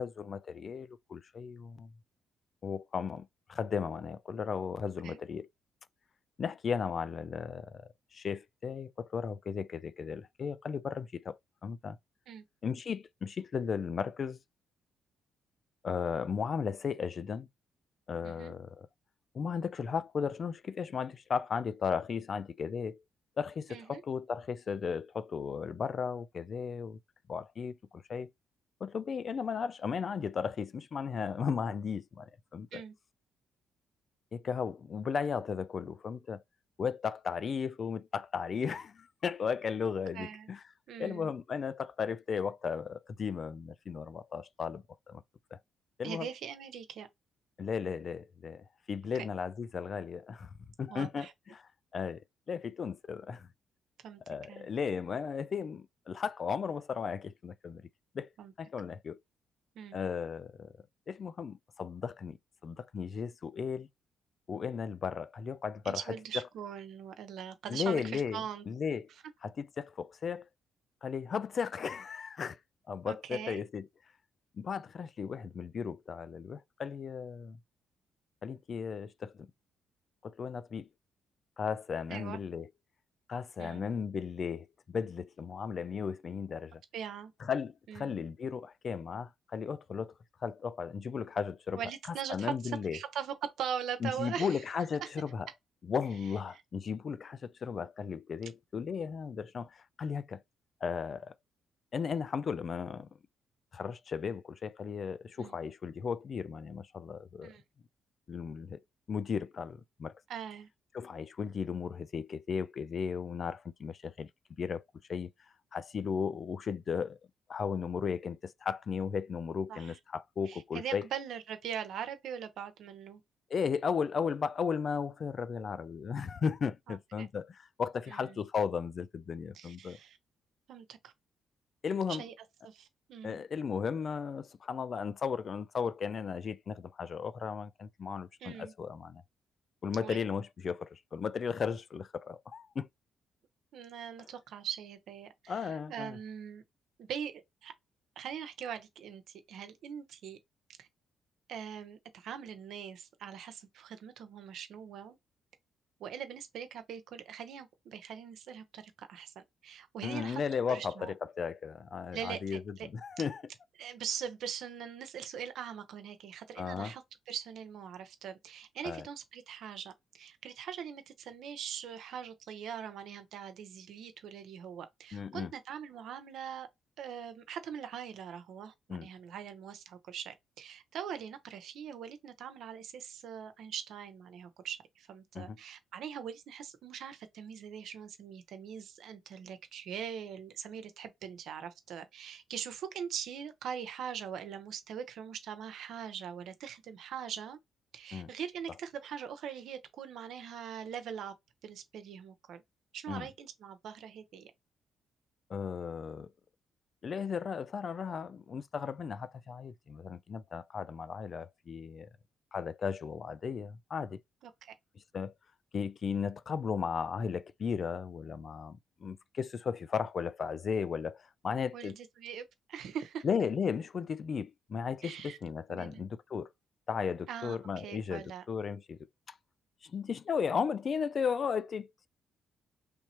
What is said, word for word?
هزّوا الmaterial وكل شيء و وقام الخدامة معناها يقول لي: "راهو هزّوا إمم. الmaterial." نحكي أنا مع ال ال الchef بتاعي قُلت له: "راهو كذا، كذا، كذا الحكاية." قال لي: "برا امشي توا." فهمت؟ إمم. مشيت، مشيت لل للمركز. آآ معاملة سيئة جدًا. اهم. آآ وما عندكش الحق ولا شنوش كيفاش ما عندكش الحق، عندي تراخيص عندي كذا، ترخيص اهم. تحطّه الترخيص ت تحطّه لبرا وكذا وتكتبوا على الحيط وكل شيء. قُلت له: "باهي أنا ما نعرفش أما أنا عندي تراخيص مش معناها ما عنديش معناها." فهمت؟ إمم. هيك هو وبالعياط هذا كلّه فهمت؟ واتق تعريف ومتق تعريف وهاكا اللغة هاذيك. آه. إمم. المهم أنا طاق التعريف تاعي وقتها قديمة من ألفين وأربعطاش طالب وقتها مكتوب فيها. المهم هذا في أمريكا. لا، لا، لا، لا، في بلادنا أوكي. العزيزة الغالية. واضح. أي، لا في تونس هذا. فهمتك آآ آه. لا ما هذي الحق عمره ما صار معايا كيف كنا في أمريكا. باهي فهمتك. نكمّل نحكيو. إمم. آآ المهم صدّقني، صدّقني جه سؤال وأنا لبرا، قال لي: "اقعد لبرا." أنتِ ولد حطيت ساق شكون والا قداش لا، عمرك في لا، تونس؟ لا، حطيت ساق فوق ساق، قال لي: "هبّط ساقك." هبّطت ساقي يا أوكي. سيدي. من بعد خرج لي واحد من البيرو بتاع ال الواحد قال لي قال لي: "أنتِ ايش تخدم؟" قُلت له: "أنا طبيب." قسمًا أيوه. بالله، إمم. قسمًا بالله تبدلت المعاملة مية وثمانين درجة. بالطبيعة. دخل دخل إمم. لي البيرو حكى معاه قال لي: "ادخل، ادخل." دخلت اقعد نجيبوا لك حاجة تشربها، وليت تنجم قسمًا تحط ساقك بالله حتى فوق الطاولة توا. نجيبوا لك حاجة تشربها، والله نجيبوا لك حاجة تشربها. قال لي وكذا، قلت له: "ليه ها مدري شنو." قال لي هكا آآ أنا أنا الحمد لله ما تخرّجت شباب وكل شيء. قال لي: "شوف إمم. عايش ولدي." هو كبير معناها ما شاء الله إمم. الم المدير بتاع المركز. آه. "شوف عايش ولدي الأمور هذي كذا وكذا ونعرف أنتِ مشاغلِك كبيرة وكل شيء، حاسيل و وشد هاو النمرو كان تستحقني وهات نمرو كان صح. نستحقوك وكل هذا شيء." قبل الربيع العربي والّا بعد منه؟ إيه أول أول ب أول ما وفى الربيع العربي. أوكي. فهمت؟ وقتها في حالة إمم. الفوضى ما زالت الدنيا فهمت؟ فهمتك. المهم شيء يأسف. إمم. آآ المهم آه، سبحان الله نتصور نتصور كان أنا جيت نخدم حاجة أخرى ما كانت المعاملة باش تكون إمم. أسوأ معناها. والmaterial وي. ماهوش باش يخرج، والmaterial خرج في الآخر راهو. ما نتوقع الشيء هذايا. آه، آه. آمم. بي خلّينا نحكيو عليكِ أنتِ، هل أنتِ آمم تعاملي الناس على حسب خدمتهم هم شنوا، وإلا بالنسبة لِك عبال الكل خلّينا ب خلّيني نسألها بطريقة أحسن، وهذه إمم، لا، لا نحطّك واضحة برشا. الطريقة بتاعِك ع لا، لا، عادية لا، جدًا. لا، باش باش ن نسأل سؤال أعمق من هيك، خاطر أنا أها، لاحظت personnellement عرفت، أنا في آه، تونس قريت حاجة، قريت حاجة اللي ما تتسماش حاجة طيارة معناها متاع des élites ولا اللي هو، إمم، كنت إمم، نتعامل معاملة آمم، حتى من العايلة راهو إمم، معناها من العايلة الموسعة وكل شيء، توا اللي نقرا فيه وليت نتعامل على أساس آه، أينشتاين معناها وكل شيء، فهمت؟ اهم، معناها وليت نحس مش عارفة التمييز هذايا شنو نسميه، تمييز intellectuel سميه اللي تحب أنت عرفت؟ كي يشوفوك أنتِ قاري حاجة والا مستواك في المجتمع حاجة ولا تخدم حاجة، إمم، غير إنك صح، تخدم حاجة أخرى اللي هي تكون معناها level up بالنسبة ليهم الكل، شنو إمم. رأيك أنتِ مع الظاهرة هذيّة؟ آآ لا هذه الر الظاهرة نراها ونستغرب منها حتى في عائلتي، مثلًا كي نبدأ قاعدة مع العائلة في قاعدة casual وعادية عادي. أوكي. بس كي كي نتقابلوا مع عائلة كبيرة والّا مع م que ce soit في فرح والّا في عزاء والّا معناها ت ولدي طبيب. لا، لا مش ولدي طبيب، ما يعيطليش باسمي مثلًا، ماله؟ الدكتور، تعا يا آه دكتور، ما أوكي ييجا فوالا. دكتور يمشي د ش أنتِ شنو يا عمري أنتِ أنت آه أنتِ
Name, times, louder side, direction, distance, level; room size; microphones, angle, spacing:
voice 1, 0.0-1.9 2.6-5.5 6.4-12.0 12.6-14.4 15.8-17.5 18.1-18.9 19.3-23.0 23.4-27.0 27.3-28.3 28.8-32.8 34.3-36.4 36.8-40.6 41.0-45.2 45.5-45.6 46.0-46.3 47.6-53.5 54.3-57.8 58.1-58.3 58.6-59.2 59.9-60.7 61.1-62.4 62.6-63.9 64.5-66.0 67.7-69.1 69.4-70.5 71.0-72.6 72.9-73.9 74.6-77.6 78.4-79.5 80.2-80.9 81.6-82.7 83.3-86.8 87.4-90.1 90.4-91.8 92.3-93.0 94.0-95.5 95.8-100.4 100.8-101.3 101.9-103.1 103.7-107.5 108.3-108.8 109.1-110.2 110.9-114.3 114.6-114.8 115.1-115.3 115.7-117.2 117.5-121.0 123.5-130.0 131.8-132.2 133.2-139.2 139.8-142.9 145.5-146.2 160.0-163.4 166.6-166.9 168.8-169.0 175.1-175.5 178.9-179.1 185.3-185.6 198.1-198.3 203.1-203.3 205.5-206.3 207.0-212.1 212.5-214.2 215.1-215.3 215.7-222.0 223.2-226.5 226.9-229.0 229.3-229.4 229.8-232.1, left 6 dB, 50° left, 0.4 m, -35 dB
voice 2, 23.7-24.0 32.7-32.9 40.1-40.5 40.9-41.3 46.0-47.1 49.1-49.2 50.9-51.3 54.0-54.2 54.5-54.7 58.4-58.5 59.7-60.0 65.8-68.6 73.0-73.6 82.1-82.4 83.6-83.9 86.9-87.3 87.9-88.2 91.7-94.6 95.0-95.1 105.4-105.6 107.4-107.6 110.3-110.7 119.7-120.0 120.5-123.2 126.9-127.3 128.1-128.4 129.5-130.2 130.7-131.1 132.1-132.3 132.6-133.4 138.4-138.7 140.0-140.2 143.7-146.6 147.0-147.7 148.2-150.4 150.8-150.9 151.5-155.2 156.0-160.4 160.7-161.1 162.1-162.9 163.8-167.0 167.3-176.7 177.0-197.6 197.9-201.3 201.6-202.6 202.9-204.5 214.4-214.7 221.7-223.2 225.0-225.4 225.7-226.0 227.3-228.4, right 8 dB, 75° right, 1.0 m, -42 dB
3.3 x 2.9 x 4.3 m
cardioid pair, 90°, 0 cm